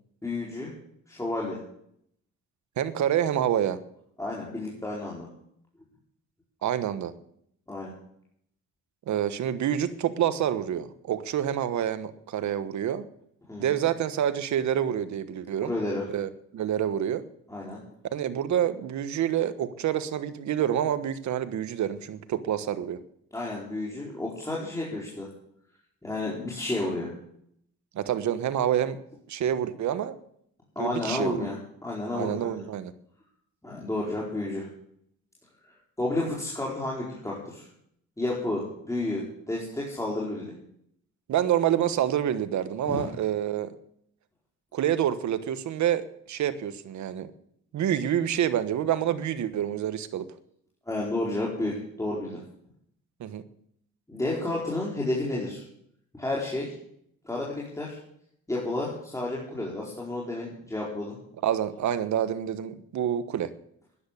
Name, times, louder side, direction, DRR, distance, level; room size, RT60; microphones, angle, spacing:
voice 1, 0.2-0.7 1.1-1.6 4.2-5.3 7.7-7.9 13.5-13.6 15.6-16.0 17.5-17.8 23.3-25.3 26.0-27.1 30.7-31.6 31.8-32.5 33.6-34.6 36.0-37.7 38.2-40.5 42.8-43.1 50.9-52.4 54.1-55.6 56.1-56.7 57.2-58.0 58.5-61.2, left 2 dB, 10° left, -5 dB, 4.6 m, -31 dB
voice 2, 2.8-3.8 6.6-7.1 9.1-13.0 13.6-15.7 16.1-17.2 18.1-23.0 27.9-29.0 29.3-30.2 30.8-31.5 32.1-32.9 41.3-43.8 44.7-47.3 47.7-50.3 53.2-53.4 61.4-63.5, right 10 dB, 70° right, 12 dB, 1.3 m, -27 dB
12.5 x 10.5 x 8.5 m, 0.71 s
cardioid pair, 90°, 30 cm